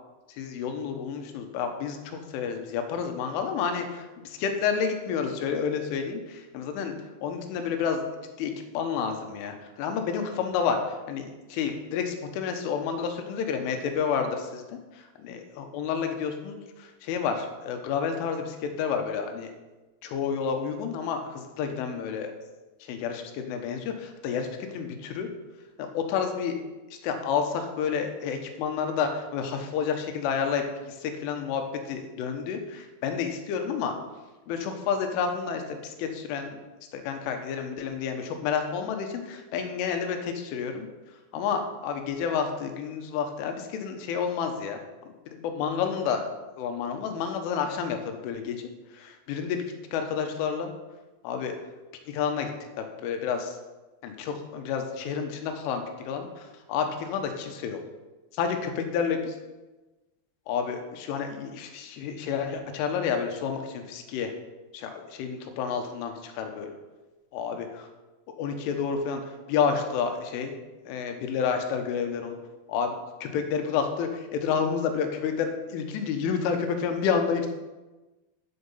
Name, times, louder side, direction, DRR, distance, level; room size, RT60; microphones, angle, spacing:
voice 1, 0.3-7.0 7.2-8.0 8.4-19.5 20.0-22.3 22.8-25.3 25.8-26.6 26.9-34.0 34.5-36.5 36.9-40.9 41.3-44.8 45.3-46.3 46.6-48.6 48.9-50.7 51.2-51.6 52.1-52.5 52.8-53.6 54.0-57.8 58.3-59.4 60.5-64.3 64.7-66.7 67.3-67.9 68.4-70.5 70.9-72.4 72.7-77.5, left 6 dB, 75° left, 5 dB, 3.5 m, -30 dB
13.5 x 6.7 x 5.6 m, 1.2 s
omnidirectional pair, 5.9 m